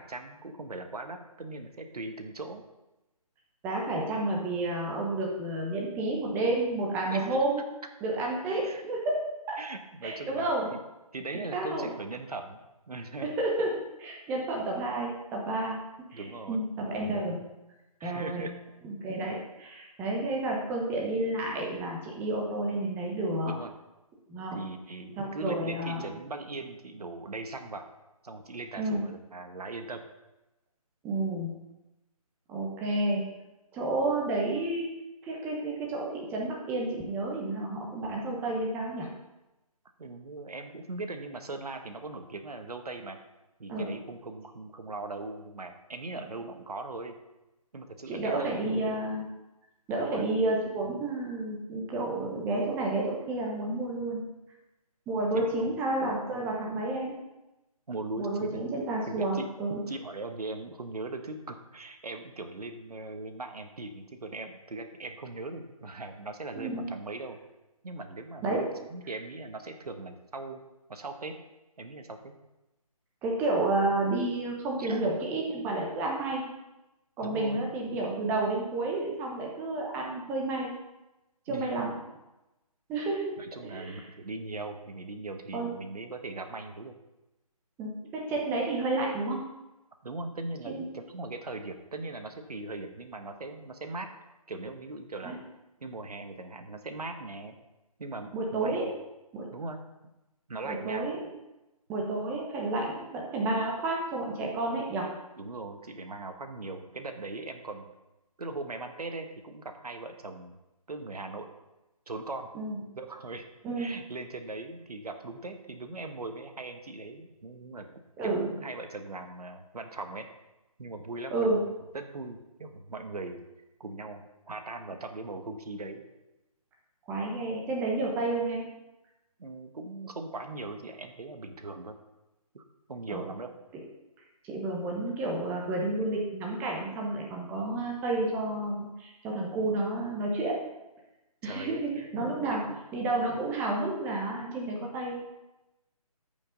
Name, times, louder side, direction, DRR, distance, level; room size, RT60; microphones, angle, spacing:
voice 1, 0.0-2.6 7.1-7.4 8.6-8.8 9.6-10.8 11.1-13.3 16.1-16.6 18.0-18.5 23.5-23.7 24.5-27.9 28.2-30.0 40.0-43.2 43.6-47.2 47.7-48.8 50.0-50.2 55.3-56.2 57.9-58.6 59.1-59.5 59.9-67.4 67.8-70.6 70.9-71.3 71.8-72.3 74.8-75.1 77.2-77.7 81.5-81.9 83.4-86.9 90.0-94.1 94.5-95.4 95.8-97.6 98.0-98.8 99.5-99.8 100.5-101.1 105.4-107.9 108.4-110.6 110.9-111.5 112.1-112.5 112.9-113.4 113.8-117.9 118.2-120.3 120.8-121.7 121.9-123.4 123.8-126.1 129.4-131.9 132.5-132.6 132.9-133.5 141.4-142.1 142.5-142.8, right 2 dB, 80° right, 6 dB, 1.3 m, -39 dB
voice 2, 3.6-7.6 8.0-9.6 10.0-10.7 11.3-11.9 13.2-13.7 14.0-15.8 16.1-17.4 18.0-18.5 18.8-23.5 24.3-24.6 25.2-26.1 28.8-29.0 31.0-31.5 32.5-33.2 33.7-34.9 35.2-39.1 43.7-43.9 48.1-49.3 49.9-54.3 55.1-57.2 58.2-59.8 66.5-66.9 68.4-68.7 73.2-76.5 77.2-80.7 81.5-81.9 82.9-83.3 83.6-84.0 85.5-85.7 87.8-89.4 90.7-90.9 95.2-95.4 98.3-98.8 99.3-99.5 100.6-101.3 101.9-105.1 112.5-112.8 113.6-113.9 118.2-118.5 121.3-121.6 127.1-128.7 133.1-133.3 134.4-140.6 141.4-142.6 142.9-145.2, right 2 dB, 10° right, -1 dB, 1.0 m, -30 dB
14.0 x 5.3 x 3.9 m, 0.98 s
figure-of-eight pair, 155°, 20 cm